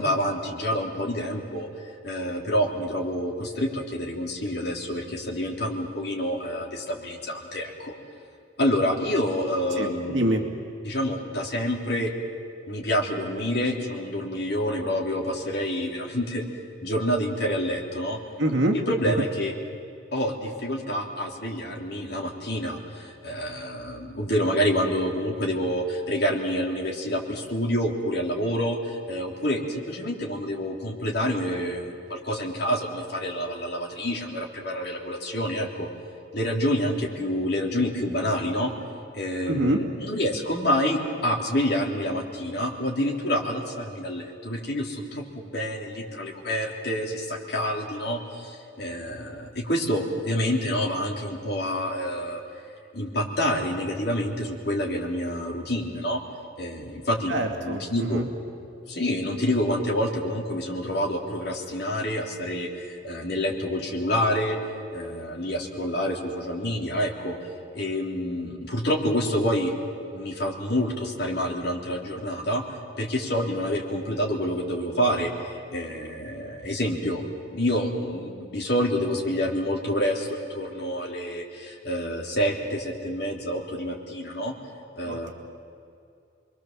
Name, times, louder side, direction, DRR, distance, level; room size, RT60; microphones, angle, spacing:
voice 1, 0.0-1.7 2.0-7.9 8.6-10.4 10.8-12.1 12.7-16.4 16.8-18.2 18.7-19.5 20.1-35.9 36.3-38.7 39.1-52.4 52.9-56.2 56.6-58.3 58.9-64.6 64.9-67.4 67.7-69.7 70.1-72.6 73.0-77.2 77.5-84.5 85.0-85.3, equal, 55° left, 0 dB, 3.5 m, -27 dB
voice 2, 9.8-10.4 18.4-18.8 19.0-19.1 39.5-39.8 57.3-58.3 85.0-85.3, right 1 dB, 65° right, 1 dB, 2.4 m, -25 dB
28.5 x 22.0 x 7.5 m, 2.5 s
head